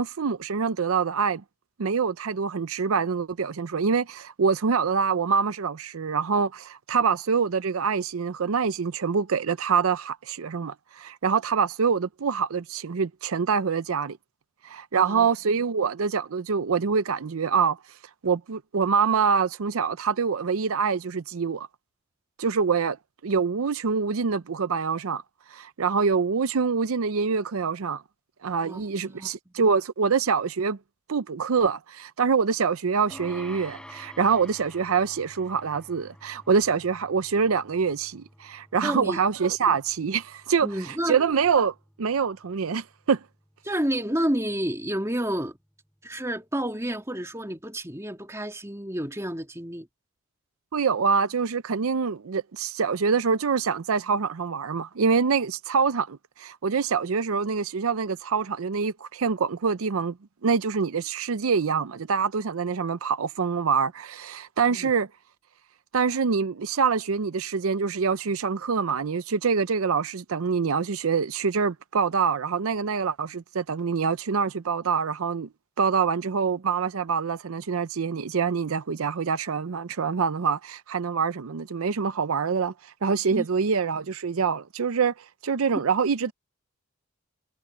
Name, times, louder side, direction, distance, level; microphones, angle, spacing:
voice 1, 0.0-1.4 1.8-14.2 14.6-17.8 18.2-21.7 22.4-23.0 23.2-25.2 25.5-28.0 28.4-30.8 31.1-43.2 50.7-60.2 60.4-65.1 65.9-75.5 75.8-85.1 85.4-86.3, right 5 dB, 75° right, 0.6 m, -25 dB
voice 2, 14.9-15.3 28.6-29.5 38.8-39.2 39.6-39.7 40.6-41.2 43.6-45.6 46.0-49.9 64.7-64.9 83.3-83.5, right 1 dB, 15° right, 2.8 m, -30 dB
sound 1, 33.1-42.8, left 1 dB, 5° left, 6.5 m, -49 dB
head